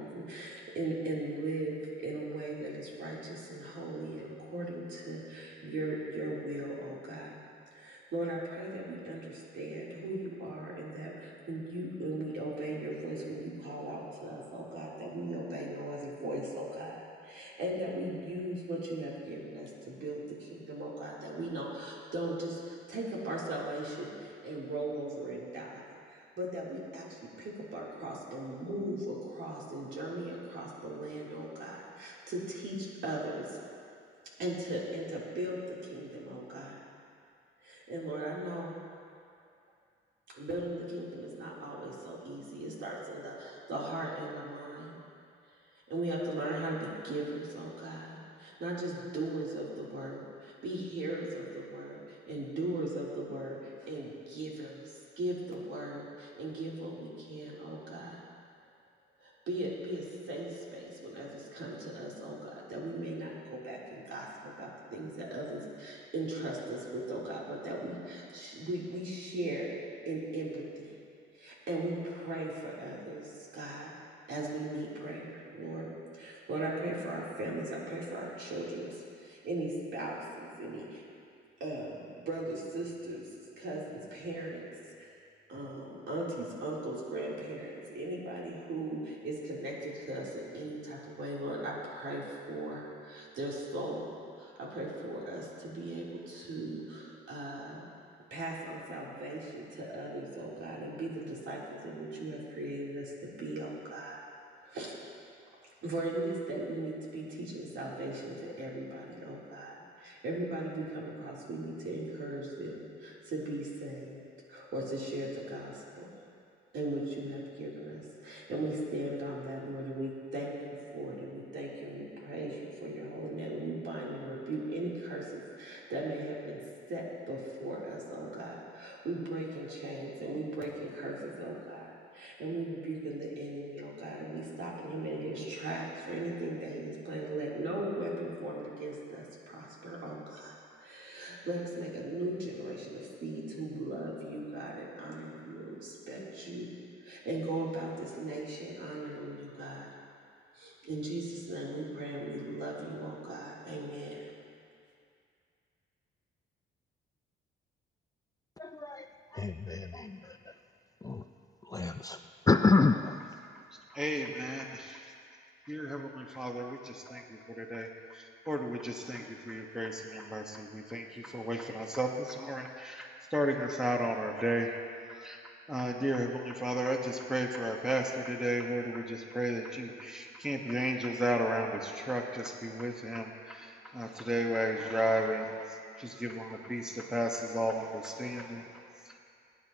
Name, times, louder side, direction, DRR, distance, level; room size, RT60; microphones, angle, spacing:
voice 1, 0.0-7.4 7.7-33.6 34.4-36.8 37.6-38.8 40.3-45.0 45.9-58.2 59.2-69.7 70.1-70.9 71.3-73.9 74.3-81.0 81.6-83.2 83.6-84.6 85.0-85.2 85.5-94.1 94.3-97.9 98.3-104.2 104.6-105.0 105.8-114.2 114.5-116.1 116.7-120.5 120.9-126.6 126.9-146.7 147.0-149.9 150.5-154.3, right 1 dB, 70° right, -5 dB, 3.6 m, -38 dB
voice 2, 158.6-160.5 161.0-161.2 161.7-162.2 162.5-163.2, left 3 dB, 20° left, 7 dB, 0.4 m, -28 dB
voice 3, 163.9-165.1 165.6-174.7 175.1-175.4 175.7-188.8, equal, 5° right, 1 dB, 1.3 m, -34 dB
21.5 x 9.9 x 3.0 m, 2.4 s
cardioid pair, 90°, 20 cm